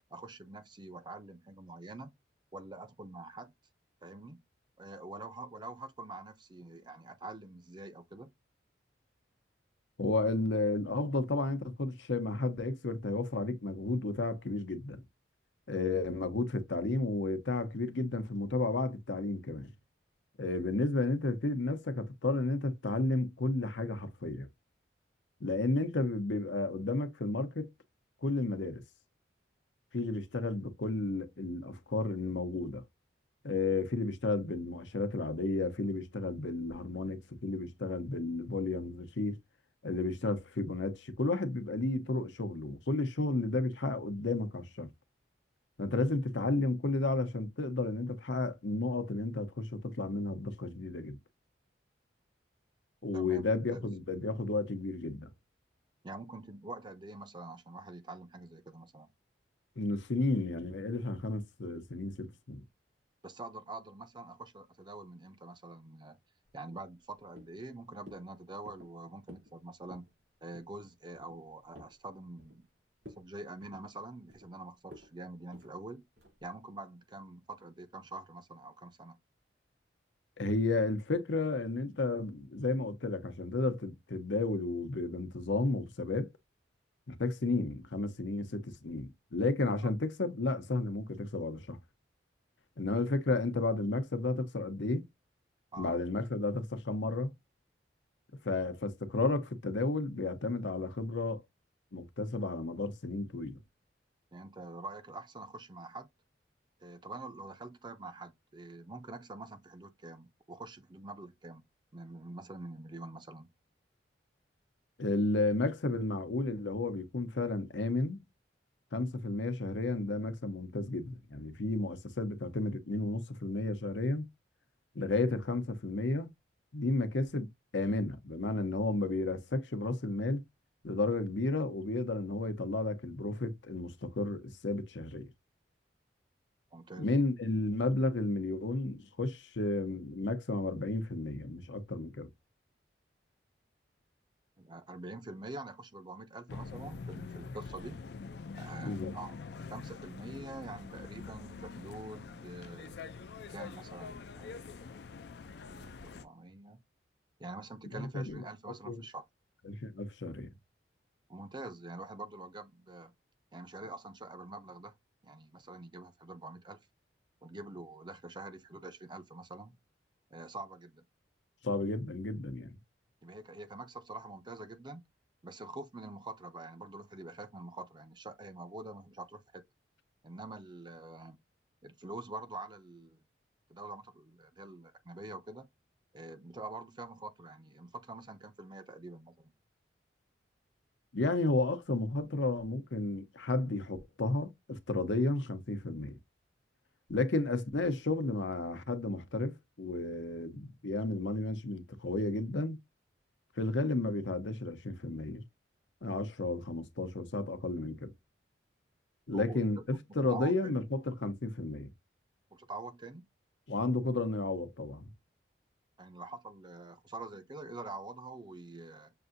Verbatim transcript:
اخش بنفسي واتعلم حاجه معينه، ولا ادخل مع حد، فاهمني؟ آه، ولو ه... ولو هدخل مع نفسي يعني اتعلم ازاي او كده. هو ال- الافضل طبعا انت تخش مع حد اكسبرت، هيوفر عليك مجهود وتعب كبير جدا. آه، مجهود في التعليم وتعب كبير جدا في المتابعه بعد التعليم كمان. آه، بالنسبه ان انت تبتدي بنفسك، هتضطر ان انت تتعلم كل حاجه حرفيا، لان انت بيبقى قدامك في الماركت كل المدارس. في اللي بيشتغل بكل الافكار الموجوده، آه، في اللي بيشتغل بالمؤشرات العاديه، في اللي بيشتغل بالهارمونكس، في اللي بيشتغل بالفوليومز، في اللي بيشتغل في فيبوناتشي. كل واحد بيبقى ليه طرق شغله، وكل الشغل ده بيتحقق قدامك على الشرط. فانت لازم تتعلم كل ده علشان تقدر ان انت تحقق النقط اللي انت هتخش وتطلع منها بدقه شديده جدا. تمام، وده بياخد ممتاز. ده بياخد وقت كبير جدا. يعني ممكن تد- وقت قد ايه مثلا عشان الواحد يتعلم حاجه زي كده مثلا؟ من السنين يعني ما يقلش عن خمس سنين، ست سنين. بس اقدر اقدر مثلا اخش اتداول من امتى مثلا؟ آه، يعني بعد فتره قد ايه ممكن ابدا ان انا اتداول وممكن اكسب مثلا آه، جزء، آه، او استخدم استراتيجيه امنه مثلا بحيث ان انا ما اخسرش جامد يعني في الاول؟ يعني ممكن بعد كام فتره قد ايه، كام شهر مثلا او كام سنه؟ هي الفكرة إن أنت زي ما قلت لك، عشان تقدر تت- تتداول وب- بانتظام وبثبات، محتاج سنين، خمس سنين، ست سنين. لكن عشان تكسب لا، سهل، ممكن تكسب بعد شهر. إنما الفكرة أنت بعد المكسب ده هتخسر قد إيه؟ بعد اه. المكسب ده هتخسر كم مرة؟ ف... فاستقرارك في التداول بيعتمد على خبرة مكتسبة على مدار سنين طويلة. يعني انت رايك الاحسن اخش مع حد؟ آه، طب انا لو دخلت طيب مع حد، آه، ممكن اكسب مثلا في حدود كام واخش في حدود مبلغ كام؟ من من- مثلا من المليون مثلا؟ المكسب المعقول اللي هو بيكون فعلا آمن خمسة في المية شهريا، ده مكسب ممتاز جدا. يعني في مؤسسات بتعتمد اتنين فاصلة خمسة في المية شهريا لغاية الخمسة في المية. دي مكاسب آمنة، بمعنى إن هو ما بيرسكش برأس المال لدرجة كبيرة، وبيقدر إن هو يطلع لك البروفيت المستقر الثابت شهريا. ممتاز. من المبلغ المليون خش ماكسيمم أربعين في المية، مش أكتر من كده. أربعين في المية يعني اخش ب أربعمائة ألف مثلا في ال- في القصه دي. اه. بالظبط. آه، خمسة في المية يعني تقريبا في حدود آه، كام مثلا؟ آه، أربعمية، يعني مثلا بتتكلم في عشرين ألف مثلا في الشهر. عشرين ألف شهريا. ممتاز. يعني الواحد برضو لو جاب آه، يعني مش هيلاقي أصلا شقة بالمبلغ ده، يعني مثلا يجيبها في حدود أربعمائة ألف وتجيب له دخل شهري في حدود عشرين ألف مثلا، آه، صعبة جدا. صعب جدا جدا يعني. يبقى هي ك- هي كمكسب صراحة ممتازة جدا. بس الخوف من المخاطرة بقى، يعني برضو الواحد يبقى خايف من المخاطرة. يعني الشقة هي موجودة مش هتروح في حتة، انما ال- الفلوس برضو على ال- التداول العملات اللي هي الاجنبيه وكده، آه، بتبقى برضو فيها مخاطره. يعني المخاطره مثلا كام في الميه تقريبا مثلا؟ يعني هو أقصى مخاطرة ممكن حد يحطها افتراضيا خمسين في المية. لكن اثناء الشغل مع حد محترف وبيعمل ماني مانجمنت قويه جدا، في الغالب ما بيتعداش ال عشرين في المية، عشرة ل خمستاشر ساعات اقل من كده. لكن وبتتعوض افتراضيا تاني؟ بنحط ال خمسين في المية. وبتتعوض تاني؟ وعنده قدره انه يعوض طبعا. يعني لو حصل آه، خساره زي كده يقدر يعوضها وي...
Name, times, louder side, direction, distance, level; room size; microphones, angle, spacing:
voice 1, 0.1-2.1 2.5-3.5 4.0-4.4 4.8-8.3 53.1-53.9 56.0-59.1 63.2-66.2 66.5-70.1 70.4-72.7 73.2-76.0 76.4-79.2 95.7-96.0 104.3-106.1 106.8-111.6 111.9-113.5 136.7-137.1 144.6-148.0 148.5-149.4 149.7-153.0 153.5-155.0 155.4-156.8 157.4-159.2 161.3-163.1 163.5-164.9 165.2-166.8 167.4-169.8 170.3-171.0 173.2-175.0 175.4-179.6 180.2-181.4 181.8-183.2 183.7-185.7 186.1-189.5 209.3-209.8 210.3-210.8 212.5-213.3 216.0-219.1, right 2 dB, 25° right, 0.5 m, -46 dB
voice 2, 10.0-15.0 15.7-19.7 20.4-24.5 25.4-27.7 28.2-28.8 29.9-32.8 33.4-39.4 39.8-44.9 45.8-51.2 53.0-55.3 59.8-62.6 80.4-86.3 87.1-91.8 92.8-95.1 95.8-97.3 98.4-101.4 101.9-103.6 115.0-118.2 118.9-124.3 124.9-126.3 126.7-127.5 127.7-130.4 130.8-135.3 137.0-142.3 148.8-149.1 157.9-158.4 158.9-159.0 159.6-160.5 171.6-172.8 191.1-196.2 197.1-202.8 203.6-205.4 206.0-208.1 209.3-211.9 213.7-215.1, left 2 dB, 80° left, 0.8 m, -32 dB
sound 1, 66.4-67.1 67.4-67.7 68.1-68.3 68.7-69.0 69.3-69.5 69.8-70.1 70.5-70.8 71.1-72.0 72.4-72.7 73.0-73.3 73.6-74.5 74.9-75.1 75.5-75.7 76.2-76.5, left 1 dB, 75° right, 2.8 m, -54 dB
sound 2, 146.5-156.2, left 4 dB, 60° left, 0.4 m, -45 dB
6.7 x 2.6 x 2.5 m
head